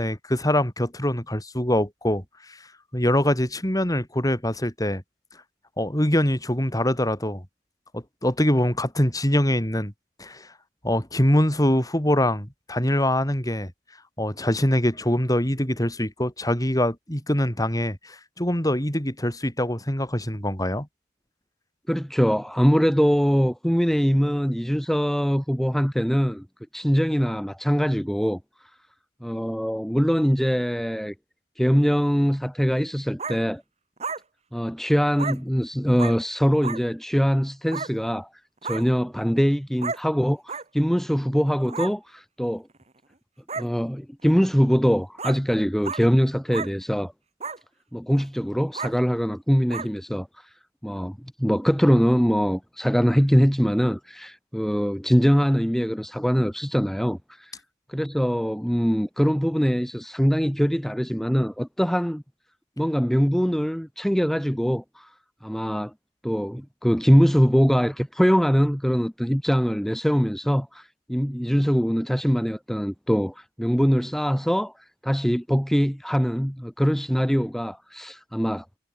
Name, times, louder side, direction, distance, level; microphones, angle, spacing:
voice 1, 0.0-2.2 2.5-2.6 2.9-5.0 5.8-7.4 7.9-9.9 10.2-10.5 10.8-13.7 14.2-20.9, left 1 dB, 20° left, 7.4 m, -24 dB
voice 2, 21.9-26.4 26.7-28.4 29.2-31.1 31.6-33.6 34.5-38.3 38.6-42.7 43.5-47.1 47.9-50.5 50.8-57.6 57.9-62.2 62.8-65.1 65.4-65.9 66.2-78.6, equal, ahead, 3.0 m, -23 dB
sound 1, 33.2-33.4 34.0-34.2 35.2-35.4 36.0-36.1 36.6-36.8 37.7-37.9 38.6-38.8 39.8-40.0 40.5-40.6 41.6-41.9 42.7-42.8 43.5-43.7 44.2-44.3 45.2-45.4 45.8-46.0 46.5-46.7 47.4-47.6 48.1-48.3 48.7-48.9 49.7-49.9, right 5 dB, 35° right, 4.1 m, -31 dB
head